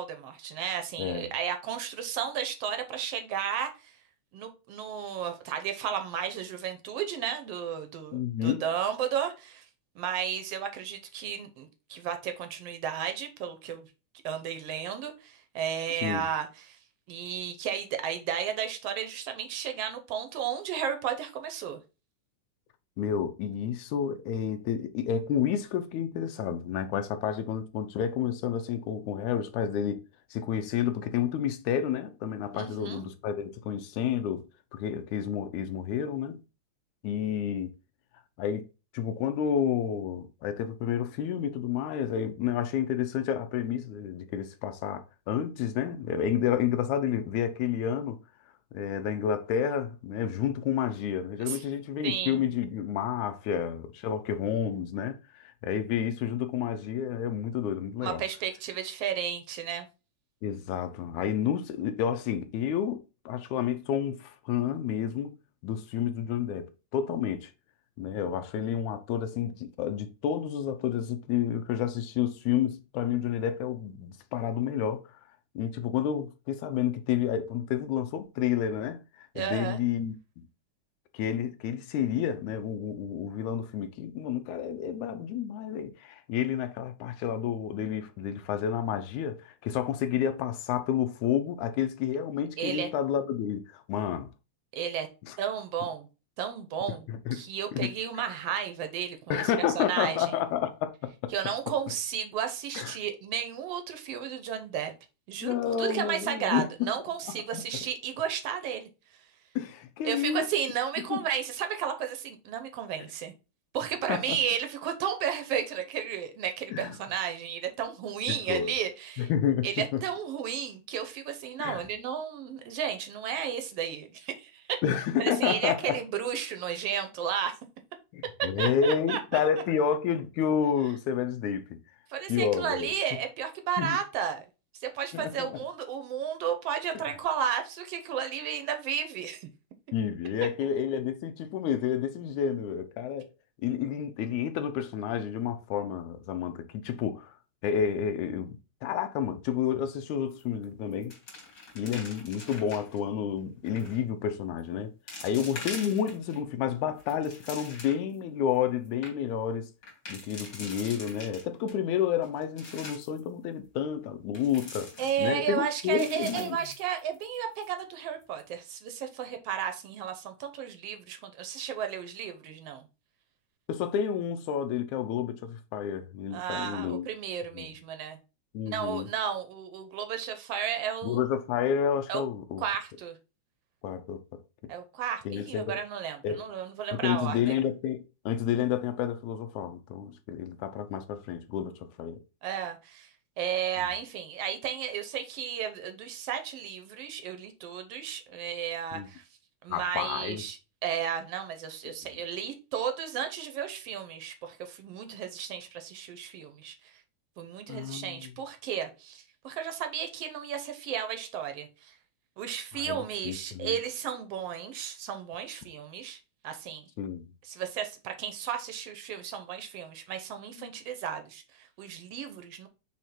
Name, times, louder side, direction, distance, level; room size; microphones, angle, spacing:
voice 1, 0.0-4.0 4.3-9.7 9.9-13.9 14.2-16.8 17.1-21.8 32.5-33.1 51.5-51.6 52.0-52.4 58.0-59.9 79.3-79.8 92.6-92.9 94.7-95.1 95.4-96.1 96.4-97.0 97.3-100.3 101.3-104.9 105.3-108.9 110.0-113.3 113.7-119.3 119.6-124.8 125.2-127.5 128.6-129.2 132.1-134.4 134.8-139.5 165.0-172.8 176.3-178.2 178.7-181.2 182.1-182.2 182.6-183.2 184.7-187.6 192.4-193.1 193.4-199.2 199.6-206.7 207.4-211.9 212.4-216.2 216.4-216.8 217.4-222.7, right 8 dB, 70° right, 1.6 m, -33 dB
voice 2, 1.0-1.3 8.1-8.7 16.0-16.3 23.0-30.0 30.3-34.4 34.7-36.4 37.0-37.7 38.4-38.7 38.9-48.2 48.7-58.2 60.4-65.4 65.6-67.5 68.0-75.0 75.6-79.0 79.4-80.4 81.1-94.3 95.3-95.4 97.1-97.4 97.7-97.9 99.3-101.3 102.8-103.0 105.4-106.9 107.5-107.6 109.6-110.5 111.1-111.2 114.1-114.4 116.7-117.0 118.3-118.7 119.2-120.0 121.6-121.8 124.8-126.0 128.1-131.8 132.3-132.9 133.8-134.0 135.1-135.6 139.9-143.3 143.6-147.3 147.6-151.1 151.8-154.9 155.2-159.7 160.1-164.9 165.2-166.6 173.7-177.1 177.5-177.7 178.5-179.1 181.0-182.7 183.8-184.2 185.3-185.8 186.2-186.4 186.9-192.2 198.9-199.1 199.7-200.4 201.9-202.0 207.7-208.3 212.7-213.8 217.0-217.3 220.6-220.7, left 9 dB, 80° left, 2.1 m, -30 dB
sound 1, 150.3-150.6 150.9-153.0 153.6-154.0 154.6-154.7 155.1-156.4 156.9-158.1 158.5-158.6 158.8-159.1 159.8-161.7 162.2-163.2 164.3-165.5 165.9-167.4 167.6-167.7 168.2-168.5, left 3 dB, 40° left, 2.7 m, -43 dB
6.3 x 3.6 x 4.2 m
omnidirectional pair, 3.4 m